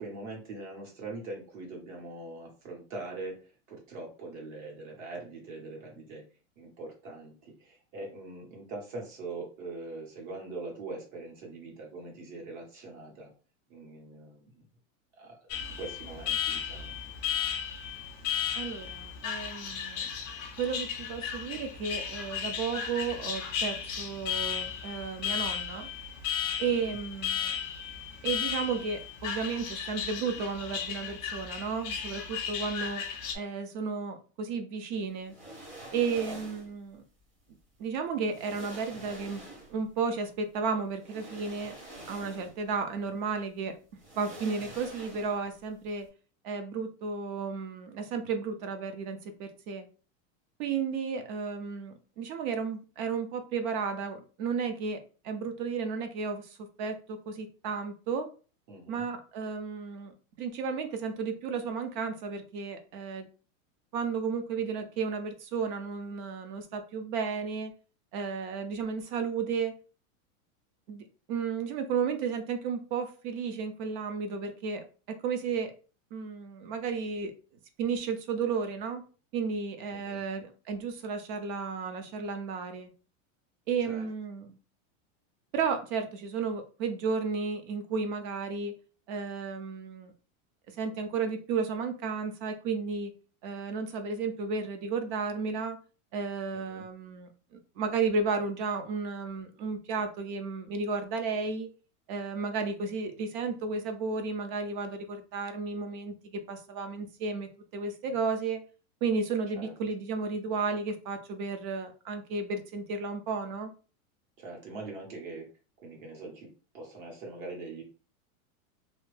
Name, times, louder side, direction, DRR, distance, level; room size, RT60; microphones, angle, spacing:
voice 1, 0.0-3.4 3.7-6.2 6.6-13.3 13.7-14.6 15.2-16.9 26.6-26.9 36.2-36.4 58.7-59.0 79.9-80.2 83.8-84.0 96.5-96.8 109.5-109.7 114.4-115.5 115.8-116.5 116.7-117.8, right 3 dB, 60° right, -1 dB, 1.5 m, -42 dB
Alarm, 15.5-33.3, left 8 dB, 25° left, 0.4 m, -35 dB
voice 2, 18.5-20.1 20.6-25.9 26.6-27.6 28.2-33.0 33.3-35.3 35.9-37.0 37.8-39.4 39.7-41.7 42.1-43.8 44.2-46.1 46.4-49.8 50.6-55.0 55.2-58.3 58.9-63.3 63.9-67.7 68.1-69.7 70.9-75.7 76.1-77.3 77.8-79.0 79.3-82.9 83.7-84.6 85.5-88.8 89.1-90.1 90.8-93.1 93.4-95.8 96.1-101.7 102.1-108.6 109.0-113.7, right 5 dB, 35° right, 8 dB, 0.4 m, -33 dB
sound 1, 35.3-36.8 37.8-37.9 38.3-39.9 41.0-42.7 43.0-43.2 44.0-45.6 45.9-46.0, right 1 dB, 20° right, 0.9 m, -46 dB
2.7 x 2.1 x 3.2 m, 0.37 s
supercardioid pair, 150°, 41 cm